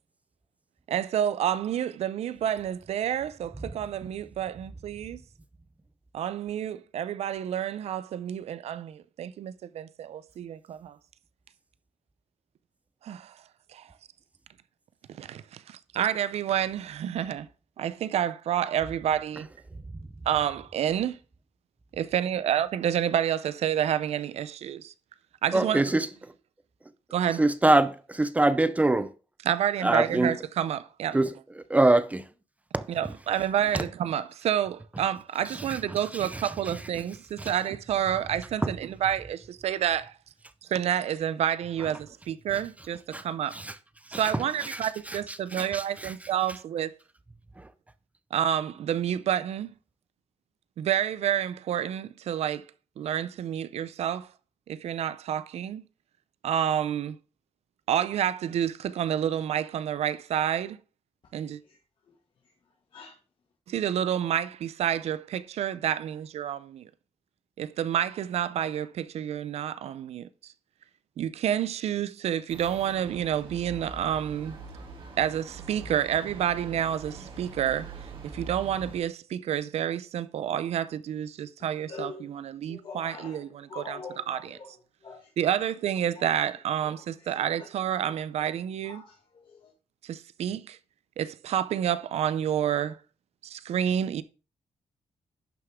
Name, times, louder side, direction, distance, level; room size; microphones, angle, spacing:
voice 1, 0.9-5.2 6.1-11.0 13.0-13.3 13.7-13.9 15.2-17.5 17.8-19.5 20.3-21.2 22.0-24.9 25.4-25.8 27.1-27.4 29.4-31.2 32.9-40.1 40.7-43.6 44.1-46.9 48.3-49.7 50.8-52.6 53.0-54.3 54.7-55.8 56.4-57.2 57.9-60.8 61.3-61.6 63.7-66.9 67.6-70.5 71.2-74.6 75.2-82.1 82.5-83.5 83.8-84.0 84.3-84.4 85.4-89.0 90.0-90.8 91.2-93.0 93.4-94.2, right 10 dB, 80° right, 0.6 m, -29 dB
voice 2, 25.5-26.3 27.4-29.1 29.8-30.3 31.1-31.3 31.7-32.3 32.7-32.9 33.7-33.9 35.5-35.8 36.3-36.4 37.4-37.5 38.6-38.7 43.1-43.2 43.5-43.7 44.1-44.2 44.7-46.1 47.6-47.7, right 2 dB, 15° right, 0.5 m, -24 dB
voice 3, 61.6-62.2 62.4-63.2 81.9-82.3 82.7-85.7 86.1-86.5 86.8-88.5 88.8-89.7, left 4 dB, 50° left, 2.1 m, -46 dB
sound 1, 72.5-79.0, right 3 dB, 50° right, 3.1 m, -43 dB
11.0 x 6.6 x 3.6 m
wide cardioid pair, 145°, 11 cm